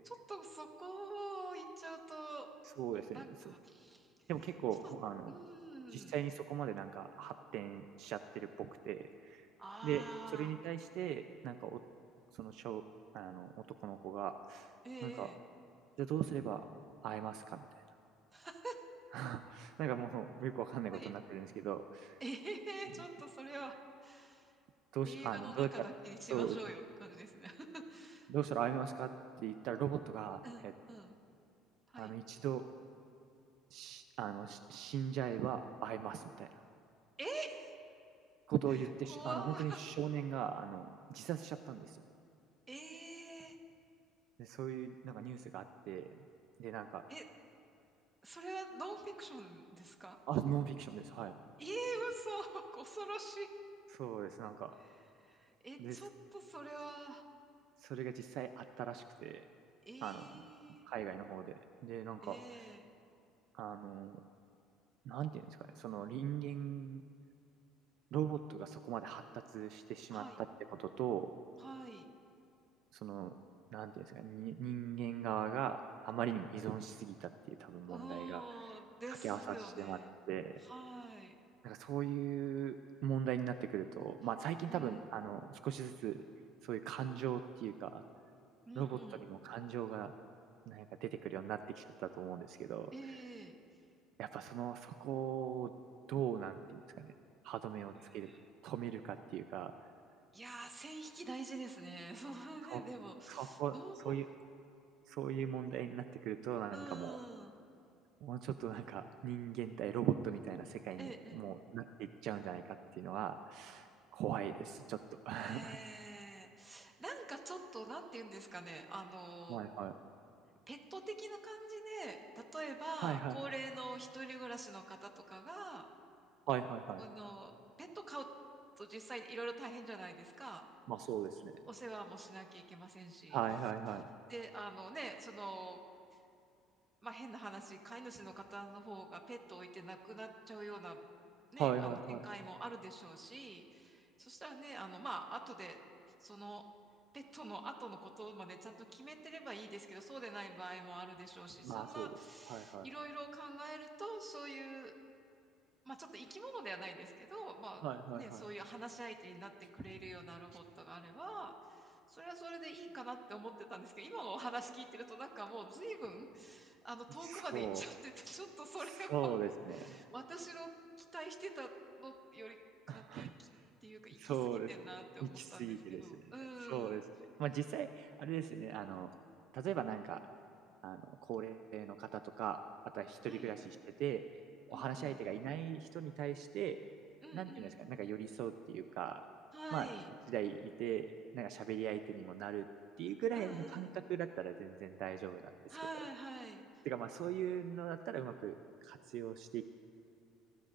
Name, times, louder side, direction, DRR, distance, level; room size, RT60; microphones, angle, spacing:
voice 1, 0.0-2.5 3.1-4.1 4.8-4.9 5.3-6.2 9.6-10.5 14.8-15.4 18.3-18.8 20.9-21.1 22.2-23.8 24.0-24.5 25.0-28.3 30.4-31.1 31.9-32.1 37.2-37.7 39.1-39.8 42.7-43.6 47.1-47.2 48.2-50.2 51.6-53.5 54.8-57.2 59.9-60.9 62.2-62.9 70.1-70.4 71.6-72.1 77.9-80.1 80.6-81.3 84.7-85.0 88.7-89.2 92.9-93.5 98.1-98.4 100.3-104.2 106.7-107.6 111.0-111.5 115.4-119.6 120.7-125.9 127.0-127.5 127.8-128.3 128.8-130.6 131.7-133.4 134.3-135.8 137.0-141.0 141.5-145.8 146.2-146.6 147.1-154.9 155.8-157.8 158.1-169.3 169.7-170.7 171.0-171.7 172.0-172.6 172.9-173.5 173.8-174.4 174.7-177.0 183.3-183.5 184.7-185.2 187.2-187.7 189.5-190.1 193.3-193.9 195.7-196.8, right 2 dB, 15° right, 3 dB, 1.3 m, -47 dB
voice 2, 2.8-3.5 4.3-5.3 5.9-9.5 9.8-10.0 10.3-11.8 12.3-12.8 13.1-13.5 13.8-14.7 15.0-15.3 16.0-16.6 17.0-17.8 19.1-22.2 24.9-25.9 26.3-26.6 28.3-29.1 29.4-30.7 31.9-32.6 33.7-36.5 38.5-42.0 44.4-46.2 46.6-47.0 50.3-51.3 53.9-54.7 55.8-56.0 57.8-59.4 60.0-60.5 60.9-62.7 63.5-64.2 65.1-67.0 68.1-70.5 70.7-71.3 73.0-73.4 73.7-75.8 76.0-78.4 79.1-80.0 80.3-80.5 81.6-82.8 83.0-86.2 86.6-88.0 88.8-90.1 90.7-93.2 94.2-95.7 96.1-97.1 97.4-98.3 98.6-99.7 102.6-102.8 103.3-103.8 104.0-104.3 105.1-107.2 108.2-113.9 114.1-115.0 115.3-115.8 119.5-119.9 123.0-123.5 126.5-127.0 130.9-131.5 133.3-134.0 141.6-142.2 151.6-152.1 152.5-152.9 157.8-158.4 167.2-167.8 169.0-170.0 172.9-173.3 174.2-174.8 175.2-176.3 176.6-177.0 177.4-179.1 179.5-180.2 180.8-182.6 182.9-184.2 184.7-186.8 187.3-189.2 189.7-189.9 190.3-191.1 191.3-192.7 193.0-195.8 196.8-198.5 198.8-199.6, right 10 dB, 60° right, 9 dB, 0.5 m, -40 dB
27.0 x 18.0 x 2.6 m, 2.6 s
cardioid pair, 150°, 0 cm